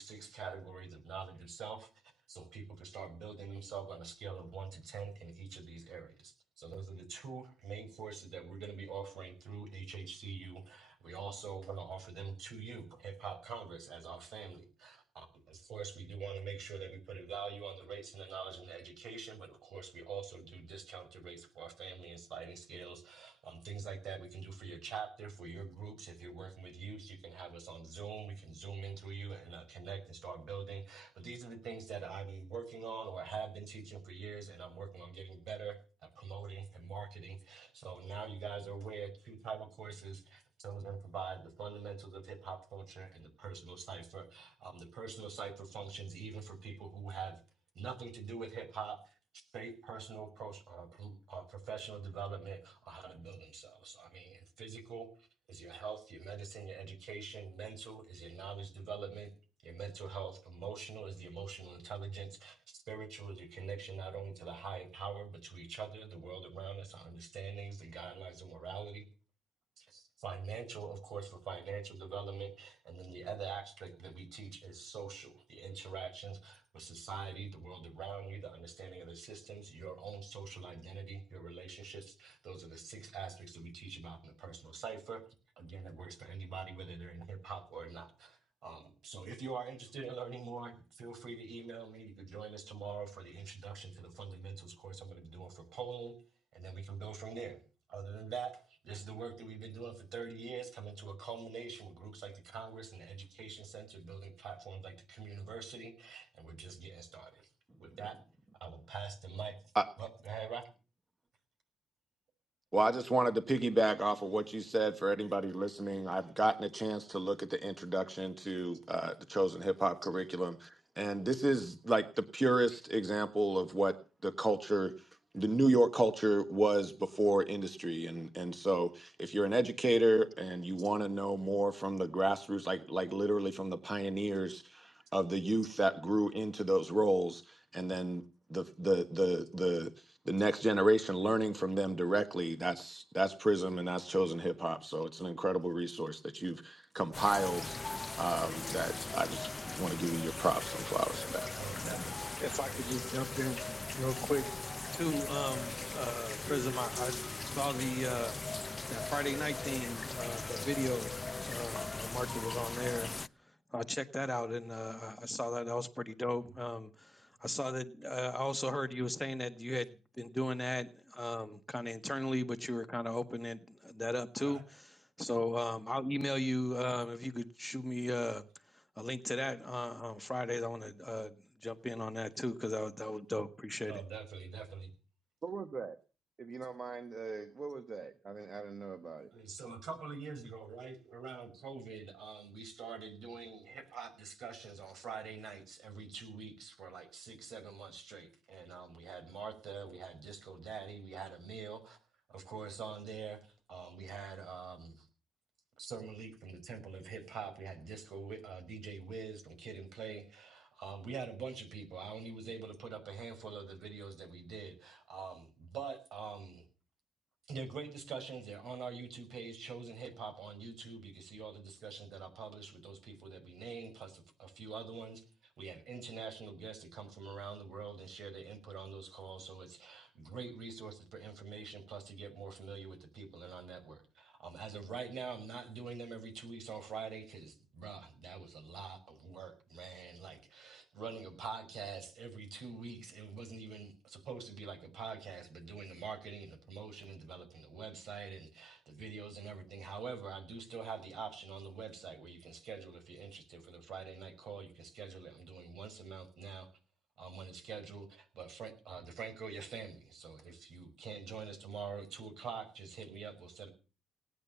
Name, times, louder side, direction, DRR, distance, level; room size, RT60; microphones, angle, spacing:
voice 1, 0.0-47.4 47.7-59.3 59.6-69.1 69.8-85.2 85.6-96.2 96.5-97.6 97.9-107.5 107.8-108.2 108.6-109.7 110.0-110.7 151.6-153.1 174.4-174.6 183.9-184.9 189.3-202.0 202.3-205.1 205.8-216.6 217.5-256.7 257.2-263.7, right 6 dB, 75° right, 8 dB, 5.7 m, -45 dB
voice 2, 112.7-120.7 121.0-124.0 124.2-124.9 125.3-137.4 137.7-138.2 138.5-139.9 140.3-151.6, right 1 dB, 15° right, 9 dB, 1.4 m, -32 dB
sound 1, 147.1-163.3, left 3 dB, 20° left, 0.7 m, -40 dB
voice 3, 152.4-153.6 154.0-154.5 154.9-161.2 161.5-163.1 163.4-169.9 170.2-178.4 178.7-181.4 181.6-184.0, left 1 dB, 5° left, 8 dB, 1.4 m, -37 dB
voice 4, 185.4-186.0 186.4-189.3, right 5 dB, 40° right, 9 dB, 1.5 m, -42 dB
18.5 x 9.3 x 7.0 m, 0.36 s
cardioid pair, 90°, 0 cm